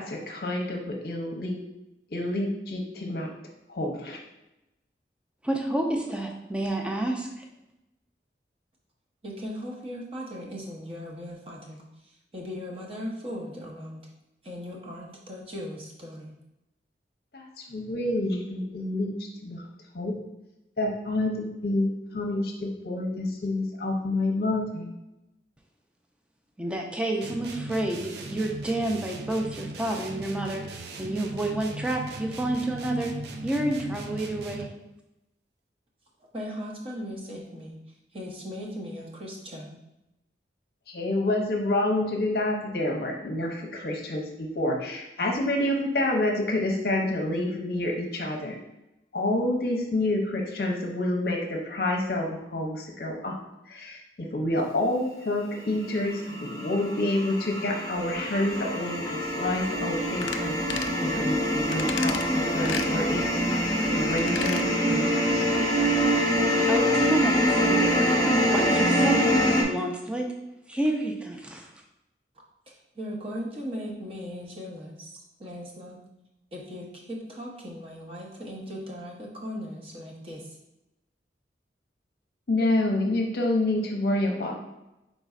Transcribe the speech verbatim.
a kind of illeg illegitimate hope. What hope is that, may I ask? You can hope your father isn't your real father. Maybe your mother fooled around, and you aren't the Jew's daughter. That's really an illegitimate hope, that I'd be punished for the sins of my mother. In that case, I'm afraid if you're damned by both your father and your mother, and you avoid one trap, you fall into another, you're in trouble either way. My husband will save me. He's made me a Christian. He was wrong to do that. There were enough Christians before, as many of them as could stand to live near each other. All these new Christians will make the price of homes go up. If we are all pork eaters, we won't be able to get our hands on a slice of bacon if we don't have to search for it. Rachel. Here he comes. You're going to make me jealous, Lancelot, if you keep talking my wife into dark corners like this. No, you don't need to worry about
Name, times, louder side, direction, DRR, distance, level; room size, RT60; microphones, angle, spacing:
voice 1, 0.0-1.6 2.1-3.3 3.7-4.2 17.3-19.7 19.9-20.1 20.8-24.9 40.9-48.6 49.1-53.4 53.7-63.2 63.9-65.5 82.5-84.5, left 1 dB, 55° left, 0 dB, 0.7 m, -28 dB
voice 2, 5.4-7.5 26.6-33.1 33.4-34.7 66.7-69.3 69.7-70.3 70.7-71.7, right 1 dB, 5° right, 2 dB, 0.4 m, -29 dB
voice 3, 9.2-14.0 14.4-16.4 36.3-37.8 38.1-39.8 72.7-76.0 76.5-80.6, equal, 30° right, -2 dB, 0.9 m, -38 dB
sound 1, 27.2-34.9, right 2 dB, 65° right, 0.5 m, -38 dB
sound 2, 55.8-69.6, equal, 20° left, 0.7 m, -25 dB
sound 3, 60.2-60.4 60.7-61.0 61.7-62.2 62.6-62.9 64.1-64.6 65.0-65.1, left 7 dB, 90° left, 0.4 m, -33 dB
5.3 x 4.0 x 2.4 m, 0.93 s
head